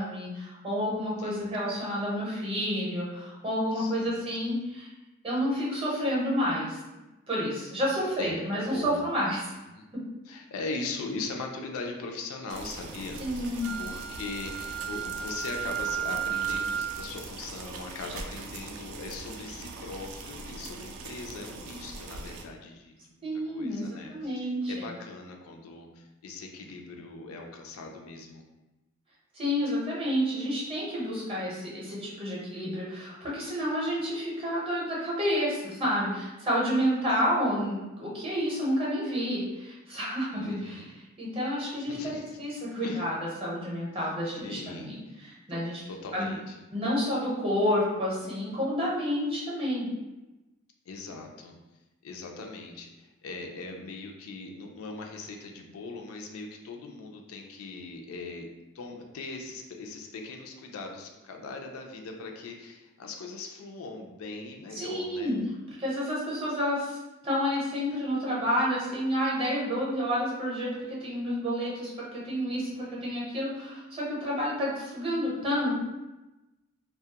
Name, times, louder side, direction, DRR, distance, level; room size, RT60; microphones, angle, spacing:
voice 1, 0.0-4.9 5.2-6.8 7.3-9.5 9.9-10.0 13.2-13.7 23.2-24.9 29.3-40.9 41.2-43.1 43.4-45.8 46.1-46.3 46.7-49.9 64.7-65.4 65.8-67.0 67.2-75.7, equal, 25° right, -6 dB, 0.6 m, -30 dB
voice 2, 0.9-1.5 3.8-4.2 5.9-6.0 8.0-9.0 9.5-9.9 10.3-23.2 23.5-28.4 40.3-40.9 41.8-42.4 42.8-43.0 44.4-44.9 45.5-45.6 45.9-46.6 50.9-51.5 52.0-58.5 58.7-65.4 72.4-73.0, left 3 dB, 80° left, 2 dB, 0.4 m, -40 dB
sound 1, 12.5-22.4, right 3 dB, 80° right, 0.3 m, -42 dB
Wind instrument woodwind instrument, 13.6-17.0, right 8 dB, 10° left, 0.4 m, -33 dB
2.2 x 2.0 x 2.8 m, 1.0 s
head